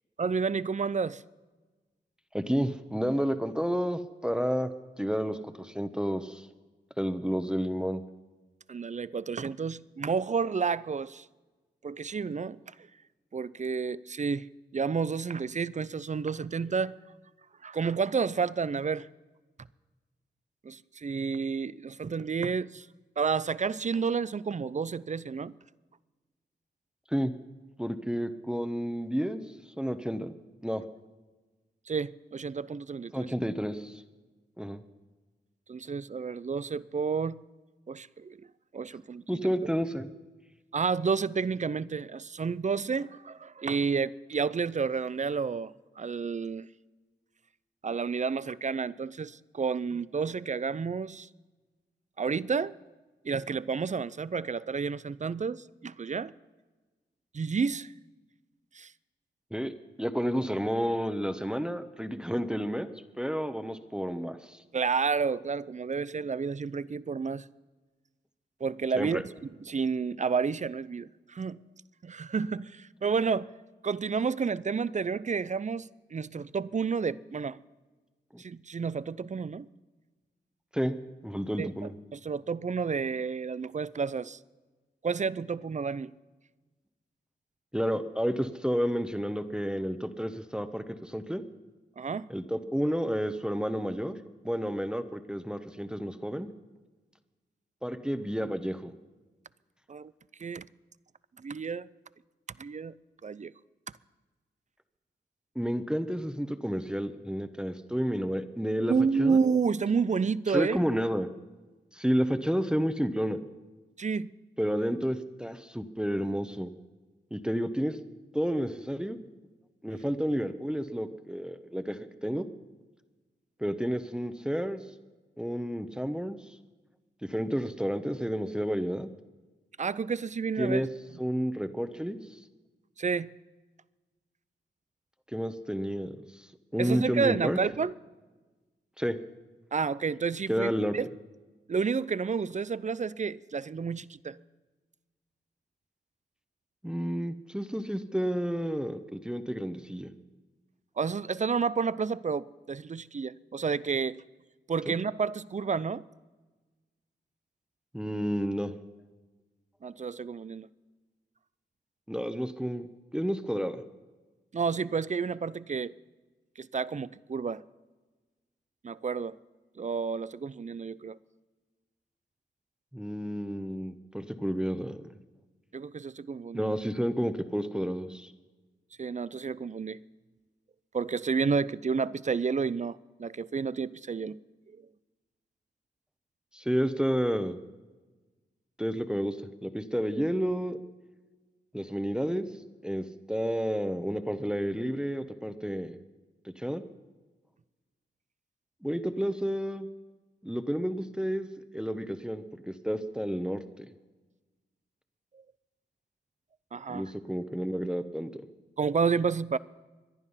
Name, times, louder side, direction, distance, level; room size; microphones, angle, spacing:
voice 1, 0.2-1.2 8.7-11.3 11.8-12.6 13.3-14.5 14.7-17.0 17.6-19.1 20.6-22.9 23.2-25.5 31.9-33.3 35.7-37.4 37.9-38.5 38.7-39.4 40.7-46.7 47.8-51.3 52.2-52.7 53.2-56.3 57.3-57.9 58.7-58.9 64.7-67.5 68.6-69.2 69.7-71.6 72.0-73.5 73.8-77.6 78.4-79.7 81.6-84.4 85.0-86.1 92.0-92.3 99.9-100.1 100.4-100.7 101.4-101.9 102.6-102.9 103.2-103.5 108.9-110.8 114.0-114.3 129.8-130.8 133.0-133.3 136.8-137.9 139.7-141.1 141.7-144.4 151.0-154.2 154.7-156.0 159.8-160.7 164.5-165.9 166.6-167.6 168.8-169.4 169.8-171.2 175.7-176.8 179.0-180.0 180.9-184.4 206.7-207.1 208.8-209.6, right 5 dB, 40° right, 0.6 m, -30 dB
voice 2, 2.3-4.7 5.0-6.5 7.0-8.0 27.1-27.3 27.8-29.4 29.8-30.3 30.6-30.8 33.1-34.0 34.6-34.8 39.3-40.1 59.5-59.7 60.0-62.9 63.2-64.6 68.9-69.2 78.3-78.4 80.7-81.9 87.7-91.4 92.3-94.2 94.4-96.5 97.8-98.9 105.5-108.9 109.2-109.4 110.5-111.3 111.9-113.4 114.6-116.7 117.3-118.0 118.3-119.2 119.8-122.5 123.6-124.8 125.4-126.4 127.2-129.1 130.6-130.9 131.2-132.4 135.3-136.5 136.7-137.6 139.0-139.2 140.5-141.0 146.8-150.1 154.9-155.0 157.9-158.7 162.1-162.9 163.1-163.8 172.9-175.1 176.5-178.3 186.5-187.6 188.8-189.4 189.6-190.8 191.7-192.5 192.8-195.9 196.6-196.8 198.8-199.9 200.4-201.5 201.7-203.8 206.9-208.3, equal, 5° right, 1.1 m, -30 dB
23.5 x 11.0 x 5.7 m
supercardioid pair, 40°, 19 cm